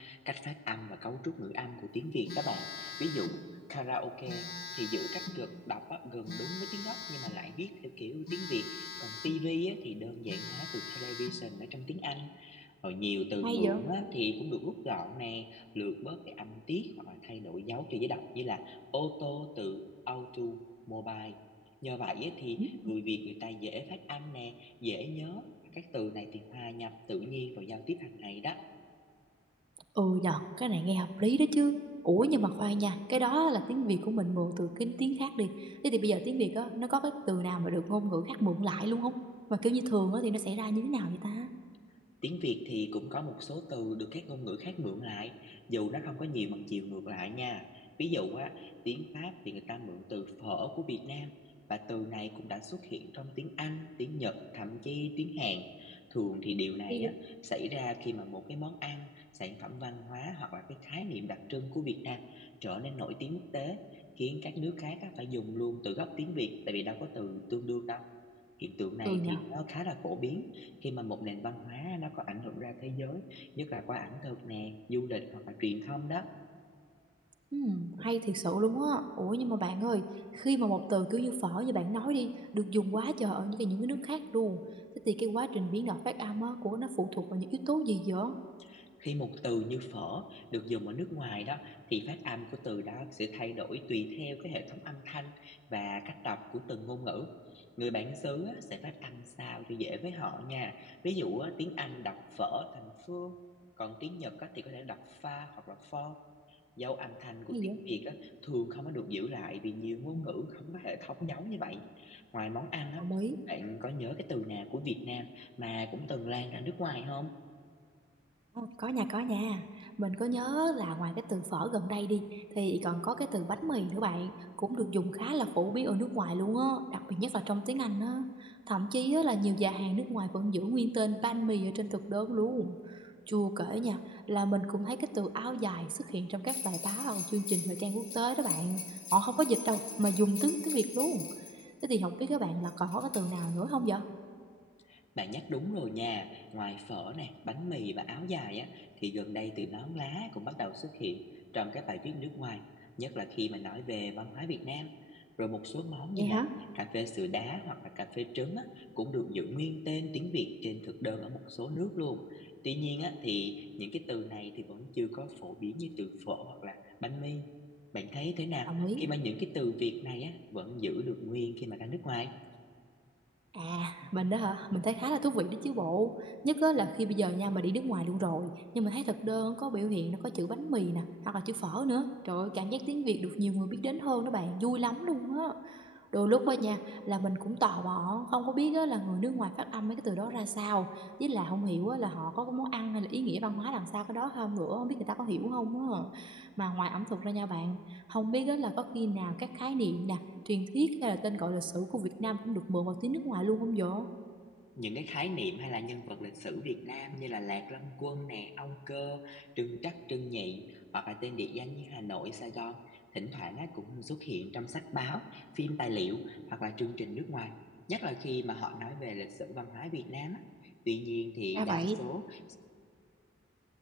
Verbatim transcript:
cách phát âm và cấu trúc ngữ âm của tiếng Việt các bạn. Ví dụ karaoke thì giữ cách cực đọc á, gần đúng với tiếng gốc nhưng mà lại viết theo kiểu tiếng Việt. Còn tivi á, thì đơn giản hóa từ television ở trong tiếng Anh. Rồi nhiều từ Hay vựng á, thì cũng được rút gọn nè, lược bớt cái âm tiết hoặc là thay đổi dấu cho dễ đọc, như là ô tô từ automobile. Nhờ vậy á, thì người Việt người ta dễ phát âm nè, dễ nhớ. Các từ này thì hòa nhập tự nhiên vào giao tiếp hàng ngày đó. Ừ nhờ, cái này nghe hợp lý đó chứ. Ủa nhưng mà khoan nha, cái đó là tiếng Việt của mình mượn từ cái tiếng khác đi. Thế thì bây giờ tiếng Việt á, nó có cái từ nào mà được ngôn ngữ khác mượn lại luôn không? Mà kiểu như thường á thì nó sẽ ra như thế nào vậy ta? Tiếng Việt thì cũng có một số từ được các ngôn ngữ khác mượn lại, dù nó không có nhiều bằng chiều ngược lại nha. Ví dụ á, tiếng Pháp thì người ta mượn từ phở của Việt Nam, và từ này cũng đã xuất hiện trong tiếng Anh, tiếng Nhật, thậm chí tiếng Hàn. Thường thì điều này á, xảy ra khi mà một cái món ăn, sản phẩm văn hóa hoặc là cái khái niệm đặc trưng của Việt Nam trở nên nổi tiếng quốc tế, khiến các nước khác á, phải dùng luôn từ gốc tiếng Việt, tại vì đâu có từ tương đương đâu. Hiện tượng này Ừ thì nhờ. nó khá là phổ biến khi mà một nền văn hóa nó có ảnh hưởng ra thế giới, nhất là qua ẩm thực nè, du lịch hoặc là truyền thông đó. Ừm, hay thiệt sự luôn á. Ủa nhưng mà bạn ơi, khi mà một từ kiểu như phở như bạn nói đi, được dùng quá trời ở những cái những cái nước khác luôn. Thế thì cái quá trình biến đổi phát âm á, của nó phụ thuộc vào những yếu tố gì vậy? Khi một từ như phở được dùng ở nước ngoài đó, thì phát âm của từ đó sẽ thay đổi tùy theo cái hệ thống âm thanh và cách đọc của từng ngôn ngữ. Người bản xứ á, sẽ phát âm sao cho dễ với họ nha. Ví dụ á, tiếng Anh đọc phở thành phương, còn tiếng Nhật á, thì có thể đọc pha hoặc là pho. Dấu âm thanh của Hay tiếng vậy? Việt á, thường không có được giữ lại vì nhiều ngôn ngữ không có hệ thống giống như vậy. Ngoài món ăn á, Đồng ý. bạn có nhớ cái từ nào của Việt Nam mà cũng từng lan ra nước ngoài không? Ờ, có nha, có nha. Mình có nhớ là ngoài cái từ phở gần đây đi, thì còn có cái từ bánh mì nữa bạn, cũng được dùng khá là phổ biến ở nước ngoài luôn á, đặc biệt nhất là trong tiếng Anh á. Thậm chí á, là nhiều nhà hàng nước ngoài vẫn giữ nguyên tên banh mì ở trên thực đơn luôn. Chưa kể nha, là mình cũng thấy cái từ áo dài xuất hiện trong các bài báo hoặc là chương trình thời trang quốc tế đó bạn. Họ không có dịch đâu, mà dùng tiếng tiếng Việt luôn. Thế thì không biết các bạn là còn có cái từ nào nữa không vậy? Bạn nhắc đúng rồi nha, ngoài phở nè, bánh mì và áo dài á, thì gần đây từ nón lá cũng bắt đầu xuất hiện trong các bài viết nước ngoài, nhất là khi mà nói về văn hóa Việt Nam. Rồi một số món như Vậy là hả? cà phê sữa đá hoặc là cà phê trứng á, cũng được giữ nguyên tên tiếng Việt trên thực đơn ở một số nước luôn. Tuy nhiên á, thì những cái từ này thì vẫn chưa có phổ biến như từ phở hoặc là bánh mì. Bạn thấy thế nào Đồng ý. khi mà những cái từ Việt này á, vẫn giữ được nguyên khi mà ra nước ngoài? À, mình đó hả? Mình thấy khá là thú vị đó chứ bộ. Nhất á là khi bây giờ nha mà đi nước ngoài luôn rồi, nhưng mà thấy thực đơn có biểu hiện nó có chữ bánh mì nè, hoặc là chữ phở nữa. Trời ơi, cảm giác tiếng Việt được nhiều người biết đến hơn đó bạn, vui lắm luôn á. Đôi lúc á nha là mình cũng tò mò, không có biết á là người nước ngoài phát âm mấy cái từ đó ra sao, với là không hiểu á là họ có cái món ăn hay là ý nghĩa văn hóa đằng sau cái đó không nữa, không biết người ta có hiểu không á. Mà ngoài ẩm thực ra nha bạn, không biết á là có khi nào các khái niệm nè, truyền thuyết hay là tên gọi lịch sử của Việt Nam cũng được mượn vào tiếng nước ngoài luôn không vậy? Những cái khái niệm hay là nhân vật lịch sử Việt Nam như là Lạc Long Quân nè, Âu Cơ, Trưng Trắc, Trưng Nhị hoặc là tên địa danh như Hà Nội, Sài Gòn thỉnh thoảng á, cũng xuất hiện trong sách báo, phim tài liệu hoặc là chương trình nước ngoài, nhất là khi mà họ nói về lịch sử văn hóa Việt Nam á. Tuy nhiên thì À đa vậy. số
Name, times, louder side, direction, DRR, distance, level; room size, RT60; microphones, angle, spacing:
voice 1, 0.0-3.4 3.7-4.5 4.7-7.7 8.0-20.6 20.9-21.4 21.8-25.5 25.7-28.6 42.2-51.3 51.7-68.0 68.6-76.3 88.7-97.3 97.5-103.3 103.8-106.2 106.8-107.6 107.9-113.0 113.5-117.3 144.9-151.2 151.5-156.4 156.7-167.5 167.9-172.3 204.8-217.5 217.9-222.6, left 2 dB, 35° left, 9 dB, 0.7 m, -38 dB
Telephone, 2.3-3.4 4.3-5.5 6.3-7.5 8.3-9.5 9.9-10.0 10.3-11.5, left 5 dB, 55° left, 1.1 m, -42 dB
voice 2, 13.4-13.8 22.6-22.7 29.9-39.1 39.5-41.5 56.9-57.1 69.1-69.4 77.5-80.0 80.3-84.6 85.0-88.4 107.5-107.8 113.0-113.4 118.5-141.3 141.8-144.0 156.2-156.5 168.7-169.0 173.5-204.1 221.5-222.0, right 2 dB, 25° right, 11 dB, 0.5 m, -32 dB
sound 1, 136.5-141.9 142.7-143.9, left 7 dB, 80° left, 2.6 m, -39 dB
17.0 x 7.9 x 9.3 m, 2.2 s
head